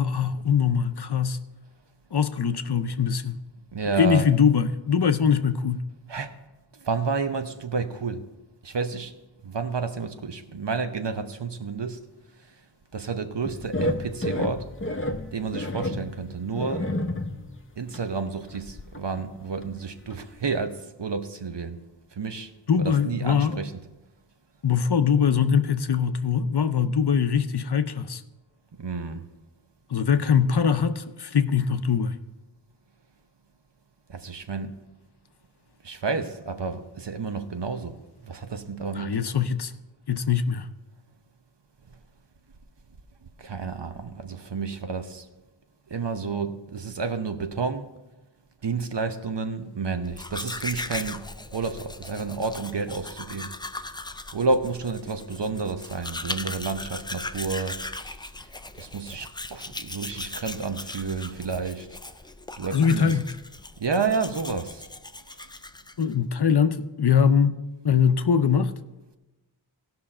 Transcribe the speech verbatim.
Ah, unnormal krass. Ausgelutscht, glaube ich, ein bisschen. Ähnlich wie Ja. Dubai. Dubai ist auch nicht mehr cool. Hä? Wann war jemals Dubai cool? Ich weiß nicht, wann war das jemals cool? Ich, in meiner Generation zumindest. Das war der größte N P C-Ort, den man sich vorstellen könnte. Nur Instagram-Suchtis waren, wollten sich Dubai als Urlaubsziel wählen. Für mich war das Dubai nie war, ansprechend. bevor Dubai so ein N P C-Ort war, war Dubai richtig High-Class. Hm. Also wer keinen Para hat, fliegt nicht nach Dubai. Also ich meine, ich weiß, aber ist ja immer noch genauso. Was hat das mit aber Ja, mit, jetzt doch jetzt, jetzt nicht mehr. keine Ahnung. Also für mich war das immer so, es ist einfach nur Beton, Dienstleistungen, männlich. Das ist für mich kein Urlaubsort, das ist einfach ein Ort, um Geld auszugeben. Urlaub muss schon etwas Besonderes sein, besondere Landschaft, Natur, es muss sich so richtig fremd anfühlen vielleicht. Du läufst So wie durch, Thailand. ja, ja, sowas. Und in Thailand, wir haben eine Tour gemacht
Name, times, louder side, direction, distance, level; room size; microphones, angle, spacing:
voice 1, 0.0-1.4 2.1-3.4 4.0-5.9 22.7-23.6 24.6-28.2 29.9-32.2 39.0-39.7 40.1-40.7 62.7-63.3 66.0-67.6 67.8-68.7, left 7 dB, 60° left, 0.6 m, -22 dB
voice 2, 3.7-4.3 6.1-6.3 6.7-8.3 8.6-9.1 9.4-12.1 12.9-14.7 15.3-16.9 17.8-21.8 22.1-22.5 22.7-23.8 28.8-29.2 34.1-34.8 35.8-39.2 43.4-45.2 45.9-47.9 48.6-53.6 54.3-57.8 58.8-62.0 62.6-63.2 63.8-64.8, right 4 dB, 65° right, 0.8 m, -30 dB
sound 1, 13.4-17.6 17.9-18.1 18.5-19.3 19.6-19.7 20.1-20.2, left 1 dB, 30° left, 0.8 m, -30 dB
Domestic sounds home sounds, 50.0-66.1, left 2 dB, 10° left, 0.3 m, -38 dB
16.5 x 5.8 x 4.3 m
wide cardioid pair, 45°, 45 cm